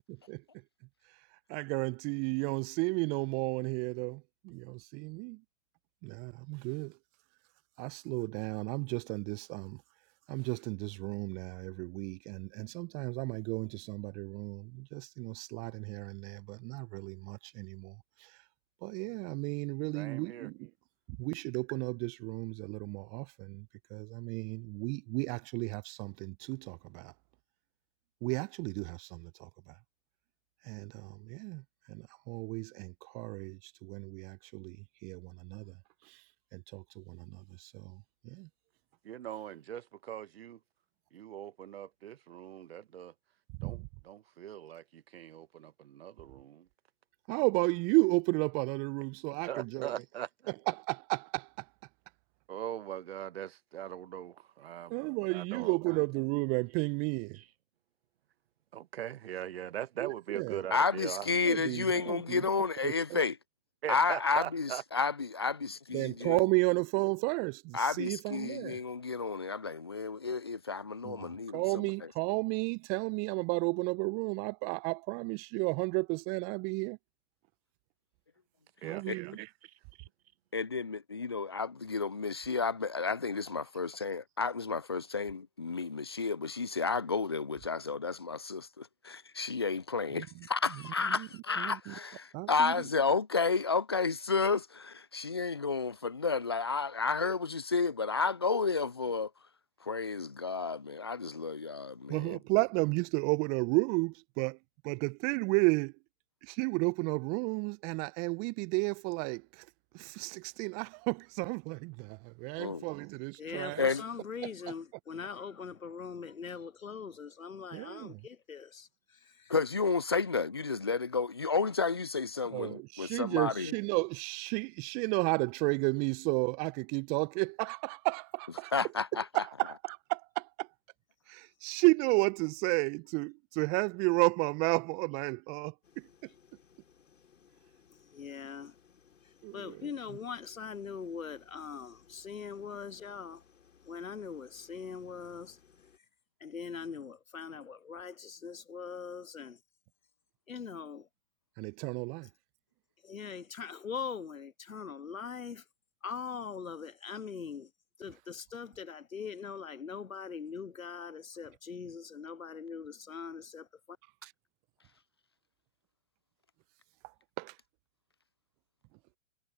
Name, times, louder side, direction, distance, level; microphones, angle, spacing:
voice 1, 1.5-5.4 6.0-7.0 7.8-9.8 10.3-18.4 18.8-20.7 21.2-27.1 28.2-29.7 30.6-35.7 36.0-36.2 36.5-38.5 43.6-43.9 47.3-50.0 50.7-51.6 54.9-57.4 60.0-60.6 61.4-62.5 62.8-63.2 65.9-68.8 71.0-77.0 78.8-79.5 90.1-91.3 91.6-91.9 92.3-92.8 102.1-104.6 104.8-105.9 106.4-109.7 109.9-113.8 114.4-114.7 117.7-118.3 122.5-128.7 129.3-130.7 131.3-136.3 139.4-139.9 151.6-152.3 164.2-164.3 167.4-167.5, right 31 dB, 20° right, 1.1 m, -33 dB
voice 2, 19.9-20.5 39.0-40.6 41.1-43.1 43.6-46.7 49.5-50.5 52.5-54.9 55.3-56.0 57.3-57.4 58.7-61.3 63.8-64.8 78.8-79.2, right 11 dB, 50° right, 1.3 m, -41 dB
voice 3, 60.7-63.4 63.9-66.5 67.7-71.8 79.1-79.2 80.5-99.3 99.8-102.4 112.6-112.8 113.8-114.0 119.5-123.7 128.7-129.4, left 4 dB, 20° left, 0.3 m, -31 dB
voice 4, 113.4-119.5 138.1-138.7 139.5-143.4 143.9-145.6 146.4-149.6 150.5-151.1 153.0-155.6 156.0-157.7 158.0-164.0, left 6 dB, 80° left, 1.0 m, -42 dB
sound 1, 135.8-146.0, left 7 dB, 65° left, 5.1 m, -63 dB
figure-of-eight pair, 125°, 40 cm